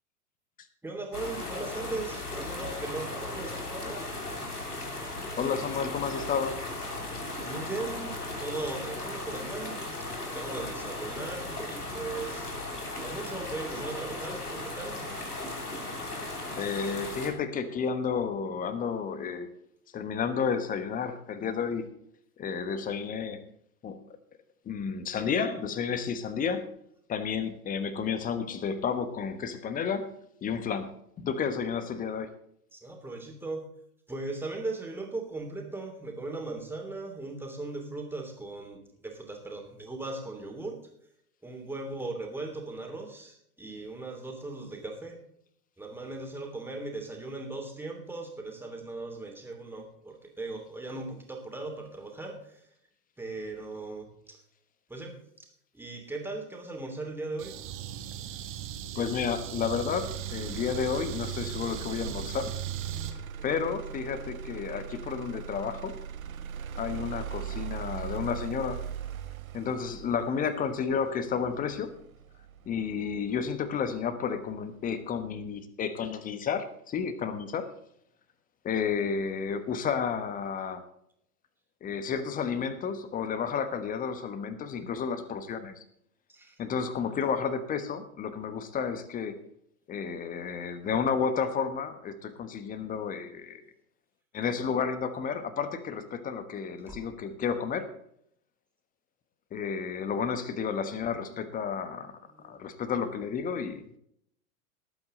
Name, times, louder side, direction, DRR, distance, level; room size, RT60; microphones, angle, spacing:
voice 1, 0.8-4.3 7.4-10.0 10.2-12.5 12.9-15.0 32.7-33.7 34.1-40.8 41.4-45.2 45.8-52.7 53.2-54.4 54.9-55.5 55.7-57.6 62.6-65.3 86.3-86.6 96.9-97.0 101.7-101.8 102.2-102.5 102.9-103.0, right 2 dB, 5° right, 2 dB, 3.1 m, -39 dB
sound 1, 1.1-17.3, left 2 dB, 80° left, 3.2 m, -37 dB
voice 2, 5.4-6.6 16.6-19.5 19.9-21.9 22.4-23.5 23.8-24.0 24.6-26.7 27.1-30.1 30.4-30.9 31.2-32.3 58.9-62.5 63.4-66.0 66.8-68.8 69.5-72.0 72.7-77.7 78.6-80.8 81.8-85.8 86.6-89.4 89.9-93.6 94.3-97.9 99.5-103.9, left 6 dB, 20° left, 11 dB, 1.3 m, -31 dB
sound 2, 57.4-63.1, right 11 dB, 30° right, 1.5 m, -38 dB
Motor vehicle (road), 60.0-74.0 74.5-75.0, right 8 dB, 65° right, 0.9 m, -40 dB
19.0 x 8.7 x 3.9 m, 0.71 s
figure-of-eight pair, 100°, 45 cm